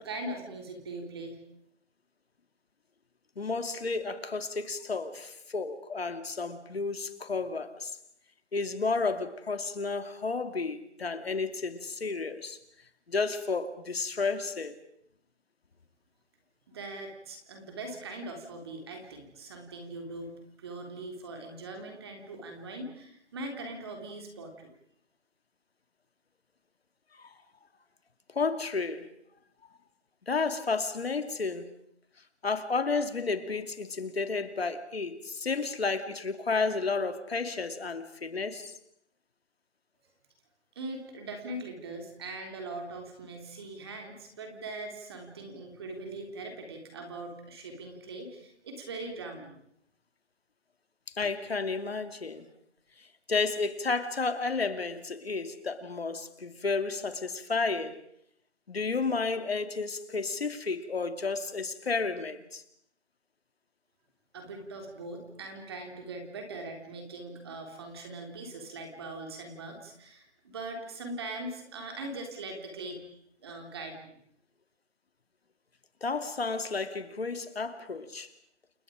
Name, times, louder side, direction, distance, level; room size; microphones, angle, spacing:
voice 1, 0.0-1.5 16.7-24.7 40.8-49.6 64.3-74.2, right 2 dB, 20° right, 3.5 m, -41 dB
voice 2, 3.4-8.0 8.5-12.6 13.1-14.8 27.1-27.3 28.3-29.1 30.3-31.7 32.4-38.8 51.1-52.5 53.0-58.0 58.7-62.6 76.0-78.3, left 4 dB, 55° left, 2.7 m, -32 dB
30.0 x 29.0 x 5.1 m
hypercardioid pair, 175°, 35 cm